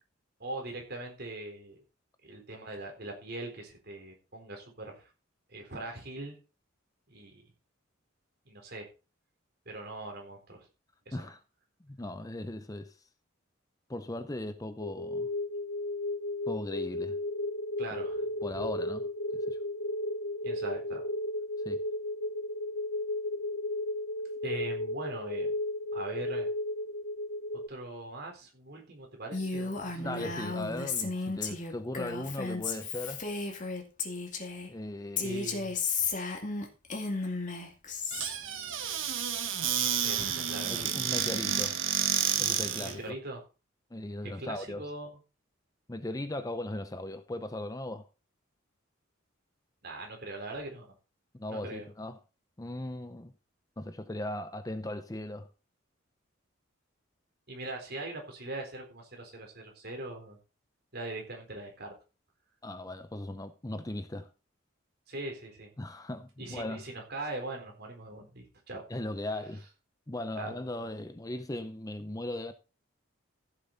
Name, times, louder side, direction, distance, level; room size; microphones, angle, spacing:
voice 1, 0.4-1.8 2.2-5.1 5.5-6.4 7.1-7.5 8.5-8.9 9.7-10.7 11.1-11.3 17.8-18.5 20.4-21.0 24.4-25.6 25.9-26.5 27.7-30.5 35.2-35.8 39.8-41.0 42.8-43.4 44.2-45.2 49.8-50.9 51.5-51.9 57.5-60.4 60.9-61.9 65.1-65.7 66.4-68.8 70.4-70.5, right 2 dB, 50° right, 4.2 m, -41 dB
voice 2, 11.1-11.4 11.9-13.0 13.9-15.3 16.5-17.2 18.4-19.1 19.5-19.6 21.6-21.8 30.0-33.2 34.7-35.4 40.6-41.8 42.3-43.1 43.9-44.9 45.9-48.1 51.3-52.2 52.6-53.3 53.8-55.5 62.6-64.3 65.8-66.9 68.9-69.6 70.1-72.5, left 1 dB, 15° left, 0.7 m, -38 dB
sound 1, 14.8-27.7, left 1 dB, 65° left, 0.8 m, -34 dB
Female speech woman speaking, 29.3-34.7 35.2-38.3, left 4 dB, 40° left, 2.4 m, -34 dB
Squeak / Cupboard open or close, 38.1-43.0, right 8 dB, 70° right, 1.5 m, -30 dB
15.0 x 7.5 x 4.1 m
head